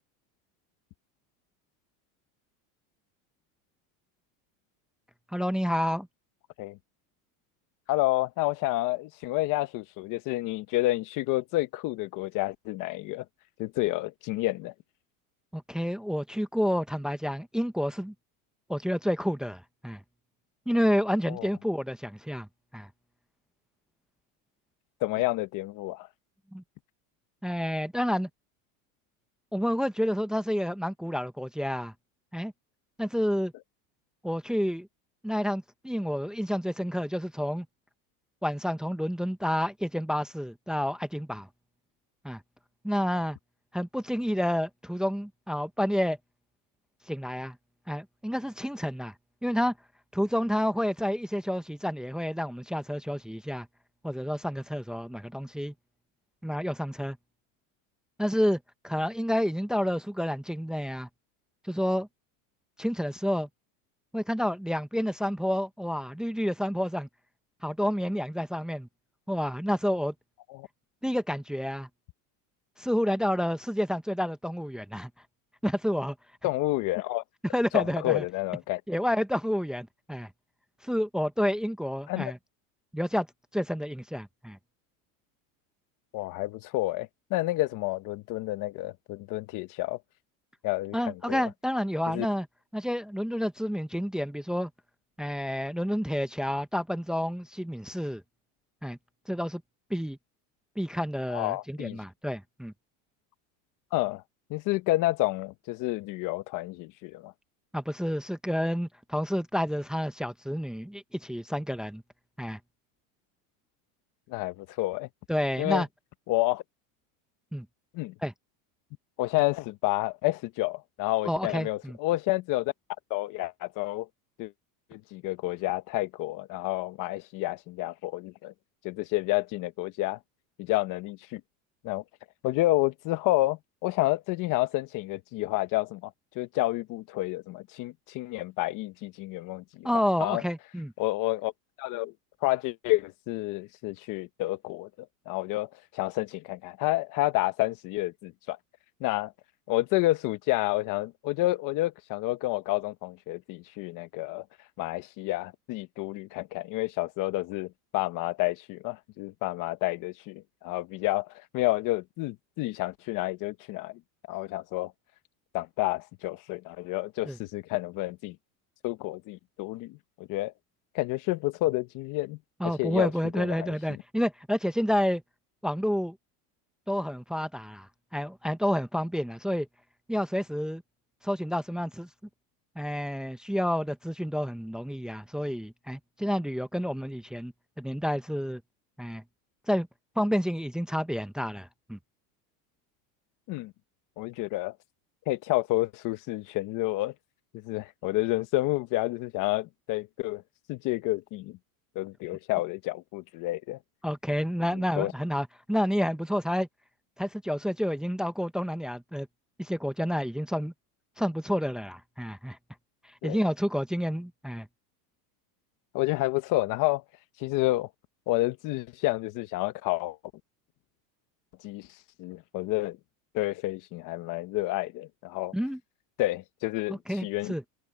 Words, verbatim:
Hello，你好。OK，Hello，那我想请问一下叔叔，就是你觉得你去过最酷的国家是哪一个？就最有经验的？OK，我去过，坦白讲，英国是我觉得最酷的，嗯，因为完全颠哦，覆我的想象，嗯，怎么样的颠覆啊？哎，当然我们会觉得说它是一个蛮古老的国家啊，哎，但是我去那一趟，令我印象最深刻的就是从晚上从伦敦搭夜间巴士到爱丁堡，啊，那很不经意的途中啊，半夜醒来啊，哎，应该是清晨呐，因为他途中他会在一些休息站也会让我们下车休息一下，或者说上个厕所买个东西，那又上车。但是可能应该已经到了苏格兰境内啊，就说清晨的时候会看到两边的山坡，哇，绿绿的山坡上好多绵羊在上面，哇，那时候我第一个感觉啊，似乎来到了世界上最大的动物园啊，那是我，动物园哦，对对壮对对，阔的那种感觉。野外的动物园，哎，是我对英国啊，那哎留下最深的印象，哎。哇，还不错哎。那那个什么伦敦的那个伦敦铁桥，你有去嗯，OK，看过吗？当然有啊。就是那那些伦敦的知名景点，比如说，哎，伦敦铁桥、大笨钟、西敏寺，哎，这都是必必看的哦，必景点嘛。对，嗯，嗯，你是跟那种就是旅游团一起去的吗？啊，不是，是跟同事带着他的小侄女一一起三个人，哎，那还不错哎，对，因为那我嗯，嗯。对，我现在十八，哎，十九，然后我哦，OK，现在没有出，嗯，我现在只有在亚洲，亚洲就就几个国家，泰国，然后马来西亚、新加坡、日本，就这些比较近的国家，比较有能力去。那我觉得我之后，我想要最近想要申请一个计划，叫什么？就是教育部推的什么青青年百亿基金圆梦计划。然哦后，OK，嗯，我我我到的 project 是是去德国的，然后我就想要申请看看，他他要打三十页的自传。那我这个暑假，我想我就我就想说跟我高中同学自己去那个马来西亚自己独旅看看，因为小时候都是爸妈带去嘛，就是爸妈带着去，然后比较没有就自自己想去哪里就去哪里，然后我想说长大十九岁，然后就就是，试试看能不能自己出国自己独旅，我觉得感觉是不错的经验，而哦，且不会不会，对也有去过马对对对，来西亚。因为而且现在网络都很发达啦，哎哎都很方便了，所以要随时搜寻到什么样资，哎需要的资讯都很容易啊，所以哎现在旅游跟我们以前的年代是，哎在方便性已经差别很大了，嗯，嗯，我就觉得可以跳脱舒适圈，是我就是我的人生目标，就是想要在各世界各地都留下我的脚步之类的。OK，那嗯，那我很好，那你也很不错，才才十九岁就已经到过东南亚的一些国家，那已经算算不错的了啦，嗯，已经对，有出国经验，嗯，我觉得还不错。然后其实我的志向就是想要考机师，我这对飞行还蛮热爱的。然后嗯对，就是起源，，OK，是，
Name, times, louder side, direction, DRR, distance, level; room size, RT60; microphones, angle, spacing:
voice 1, 5.3-6.1 15.5-18.1 18.7-20.0 20.7-22.5 22.7-22.9 26.5-26.6 27.4-28.3 29.5-31.9 32.3-32.5 33.0-33.5 34.2-34.9 35.2-37.7 38.4-41.5 42.2-42.4 42.8-43.4 43.7-46.2 47.1-47.6 47.9-49.1 49.4-49.7 50.1-53.7 54.0-55.7 56.4-57.2 58.2-61.1 61.6-62.1 62.8-63.5 64.1-67.1 67.6-68.9 69.3-70.1 71.0-71.9 72.8-75.1 75.6-76.2 77.5-78.2 78.9-80.3 80.8-82.4 82.9-83.3 83.5-84.6 90.9-92.5 92.7-94.7 95.2-98.2 98.8-99.0 99.3-99.6 99.9-100.2 100.8-102.7 107.7-112.0 112.4-112.6 115.3-115.9 117.5-117.7 118.2-118.3 121.2-122.0 139.8-140.9 167.2-167.4 172.6-175.2 175.6-176.2 176.9-179.7 180.1-180.8 181.2-182.1 182.8-187.5 187.8-188.6 189.0-189.2 189.7-189.9 190.2-192.0 204.0-206.7 207.2-209.3 209.6-210.7 211.2-212.6 213.2-214.7 225.5-225.8 226.9-227.6, equal, ahead, 0.9 m, -29 dB
voice 2, 7.9-13.2 13.6-14.7 21.3-21.5 25.0-26.1 70.5-70.7 76.4-77.2 77.7-78.8 82.1-82.3 86.1-90.0 90.6-91.4 92.1-92.3 101.3-102.0 103.9-104.2 104.5-107.3 114.3-115.1 115.6-115.8 116.3-116.6 117.9-118.1 119.2-122.7 123.1-124.1 124.4-124.5 124.9-128.5 128.8-130.2 130.6-131.4 131.8-132.0 132.4-136.1 136.4-139.9 140.2-140.4 141.0-141.5 141.8-142.1 142.4-144.9 145.3-148.6 149.0-149.3 149.7-154.4 154.8-161.3 161.5-164.0 164.3-164.9 165.5-168.4 168.8-170.0 170.3-170.5 170.9-172.4 172.6-173.1 173.4-173.7 193.5-193.7 194.2-194.7 195.3-197.1 197.6-200.4 200.7-201.6 201.9-203.8 204.7-205.1 213.2-213.4 215.9-217.0 217.4-217.9 218.3-220.2 221.6-221.9 222.2-223.0 223.3-225.5 226.2-227.5, left 18 dB, 45° left, 0.9 m, -29 dB
open air
supercardioid pair, 135°, 45 cm